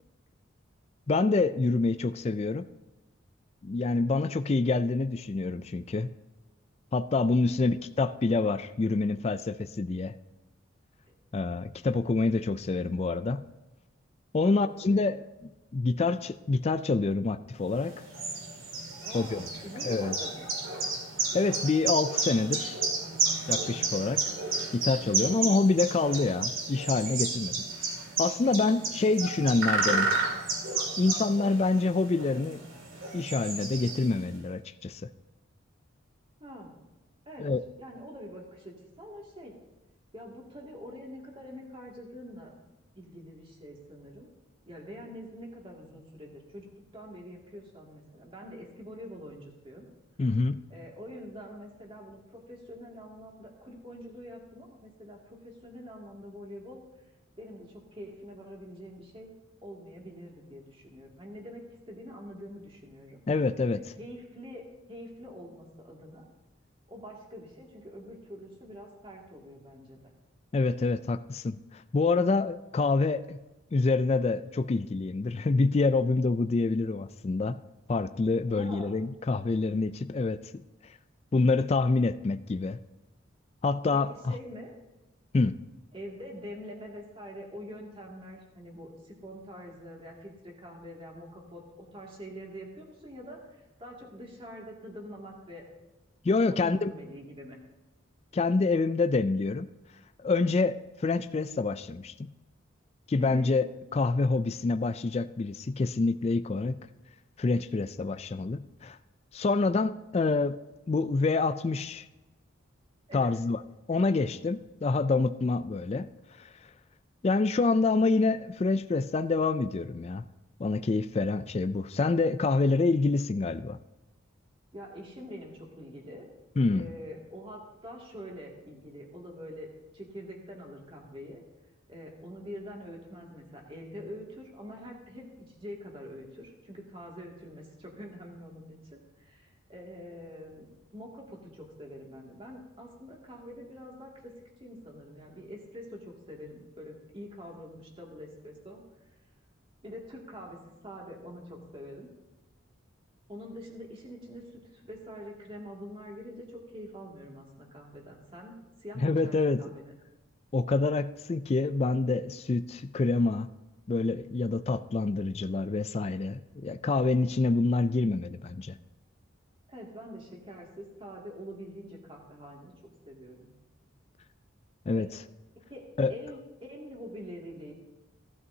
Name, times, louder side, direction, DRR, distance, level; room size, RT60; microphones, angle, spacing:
voice 1, 1.1-2.7 3.6-6.1 6.9-10.1 11.3-13.4 14.3-15.2 15.4-17.9 19.1-19.4 19.8-20.1 21.3-22.8 23.5-24.2 24.7-27.5 28.2-30.1 31.0-32.6 33.1-35.1 37.4-37.6 50.2-50.6 63.3-63.8 70.5-73.4 73.7-77.6 77.9-80.4 80.8-80.9 81.3-82.8 83.6-84.3 85.3-85.6 96.2-96.9 98.3-99.7 100.2-102.3 103.1-103.6 103.9-106.8 107.4-109.0 109.3-110.6 110.9-112.1 113.1-113.6 113.9-116.1 116.4-116.5 117.2-120.2 120.6-123.8 126.6-126.9 159.0-159.6 160.5-163.5 163.9-168.8 174.9-175.1 176.0-176.1, left 3 dB, 30° left, 11 dB, 0.3 m, -27 dB
voice 2, 14.4-15.1 19.0-20.5 36.4-36.7 37.3-37.5 37.8-39.5 40.1-42.5 43.0-44.3 44.7-49.9 50.7-56.8 57.4-59.3 59.6-63.2 63.7-66.3 66.9-70.1 78.5-78.9 83.9-84.7 85.9-95.7 96.5-97.6 103.2-103.5 113.1-113.3 124.7-126.3 126.7-131.4 131.9-144.3 144.6-148.8 149.8-150.6 150.8-152.1 153.3-159.9 169.7-172.7 173.1-173.5 175.0-175.1 175.7-177.8, equal, 25° right, -1 dB, 2.2 m, -45 dB
sound 1, 17.8-34.3, right 3 dB, 75° right, 2.4 m, -32 dB
17.0 x 12.5 x 2.8 m, 1.1 s
head